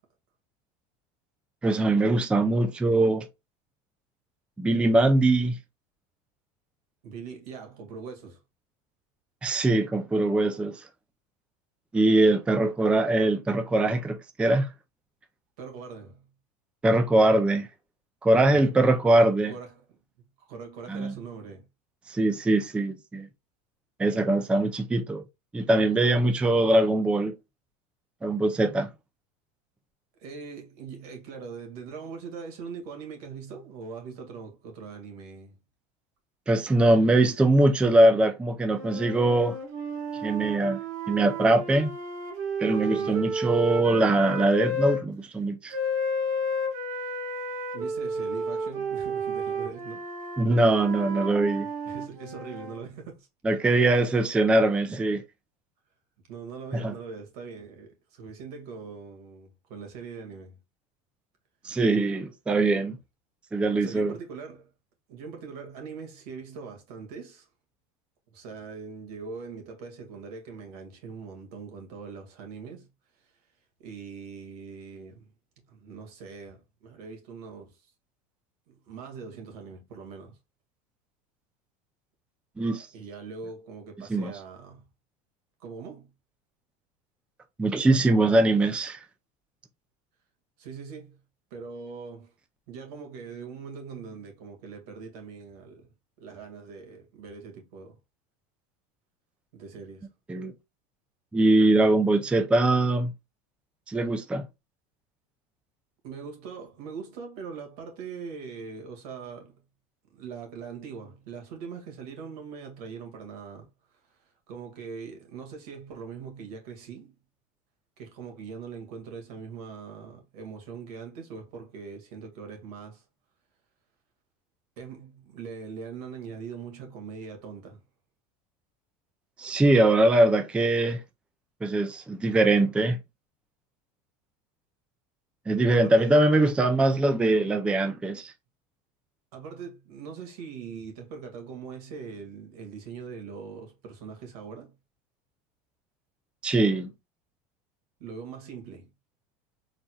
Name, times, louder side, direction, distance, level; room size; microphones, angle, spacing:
voice 1, 1.6-3.3 4.6-5.6 9.4-10.8 11.9-14.7 16.8-17.7 18.2-19.5 20.9-21.1 22.1-23.3 24.0-25.2 25.5-27.3 28.2-28.9 36.5-39.6 40.2-40.8 41.1-41.9 42.6-45.7 50.4-51.7 53.4-55.2 56.8-56.9 61.6-63.0 63.5-64.1 82.6-82.9 84.1-84.3 87.6-89.0 100.3-100.5 101.3-103.1 103.9-104.5 129.4-131.0 131.6-133.0 135.5-138.3 146.4-146.9, right 2 dB, 5° right, 0.4 m, -22 dB
voice 2, 7.0-8.4 15.6-16.3 18.5-18.7 19.1-19.2 19.5-21.7 30.2-35.6 37.3-37.4 43.0-43.3 47.7-50.1 51.8-53.3 56.3-60.6 63.7-64.7 65.1-67.5 68.3-72.9 73.2-73.3 73.8-75.3 75.7-77.8 78.7-80.4 82.9-84.8 85.6-86.1 90.6-91.2 91.5-92.3 92.7-95.9 96.2-98.0 99.5-100.1 106.0-109.6 110.1-117.1 118.0-123.0 124.8-127.8 135.7-136.1 139.3-144.8 148.0-148.9, right 5 dB, 85° right, 1.9 m, -41 dB
sound 1, 38.7-45.0 45.7-52.8, right 1 dB, 50° right, 1.4 m, -32 dB
4.6 x 4.0 x 2.3 m
supercardioid pair, 155°, 19 cm